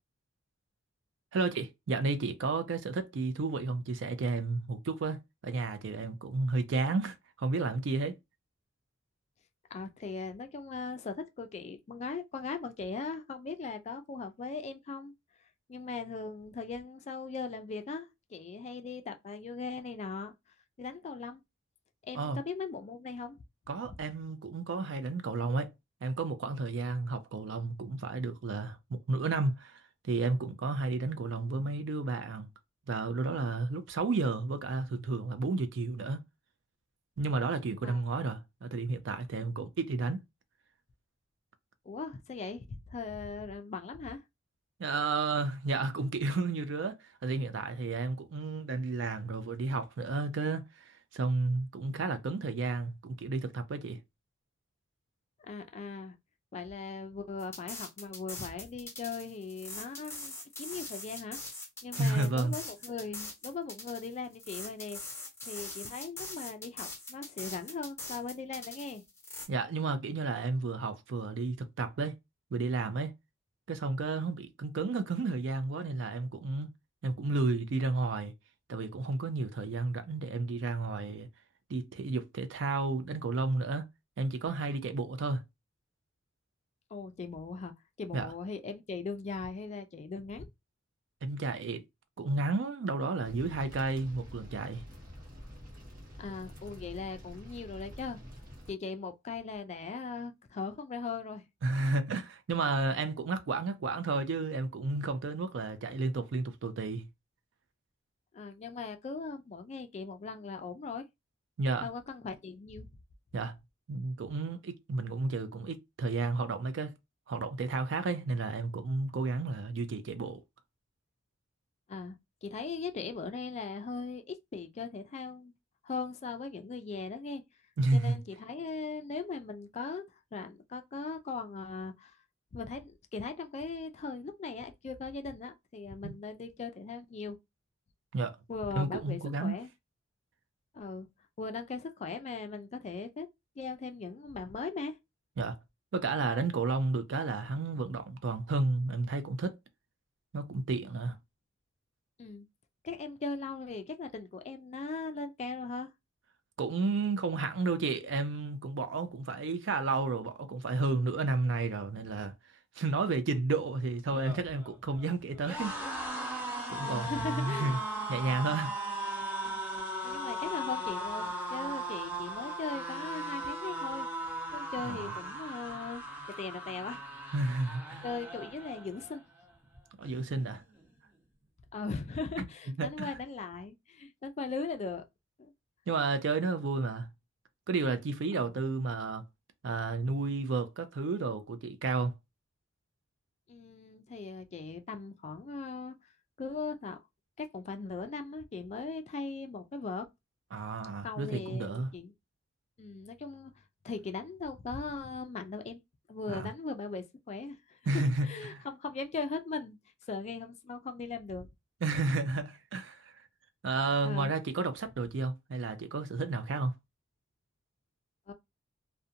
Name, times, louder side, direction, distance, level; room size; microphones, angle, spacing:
voice 1, 1.3-8.2 22.1-22.4 23.7-25.7 26.0-29.8 30.0-32.5 32.9-36.2 37.2-40.2 44.8-47.0 47.2-54.0 62.0-62.6 69.5-72.1 72.5-73.1 73.7-76.7 77.0-78.3 78.7-81.3 81.7-83.9 84.2-85.5 88.1-88.3 91.2-91.8 92.2-94.8 101.6-107.1 111.6-111.9 113.3-113.5 113.9-117.0 117.3-120.4 127.8-128.2 136.0-136.1 138.1-138.3 138.7-139.6 145.4-145.6 145.9-149.6 150.3-151.2 156.6-162.3 162.8-165.7 166.7-167.8 168.1-168.8 174.8-175.1 177.3-178.1 180.0-180.6 182.4-182.5 182.8-183.1 185.9-187.1 187.7-189.2 189.6-192.2 200.5-201.9 206.3-206.5 207.9-208.6 211.8-213.1 213.6-216.8, right 3 dB, 70° right, 0.4 m, -32 dB
voice 2, 9.7-15.1 15.7-20.3 20.8-21.4 22.0-23.4 23.8-24.0 37.8-38.0 41.9-44.2 55.4-56.2 56.5-61.4 61.8-65.0 65.4-69.0 86.9-87.7 88.0-90.5 96.2-98.2 98.7-101.5 108.3-111.1 111.8-112.9 121.9-125.5 125.8-127.4 127.9-130.0 130.3-132.2 132.5-137.4 138.5-139.7 140.7-141.1 141.4-143.3 143.6-145.0 152.2-152.5 152.8-155.9 166.8-167.8 169.4-169.6 170.0-174.1 174.5-176.0 176.4-177.1 178.0-179.2 181.7-185.0 185.4-185.5 188.4-188.5 193.5-195.9 196.4-197.0 197.4-200.1 201.0-202.1 202.8-203.5 203.8-205.8 206.1-209.8 210.1-211.5 214.0-214.3 218.3-218.4, left 4 dB, 35° left, 0.3 m, -39 dB
sound 1, 57.4-69.5, left 2 dB, 15° left, 0.8 m, -42 dB
Roaring House Fire Wall Fall In, 93.2-98.7, equal, 45° right, 0.9 m, -48 dB
sound 2, 164.0-179.2 179.5-179.8 180.0-180.8, right 1 dB, 10° right, 0.6 m, -38 dB
2.5 x 2.1 x 2.6 m
head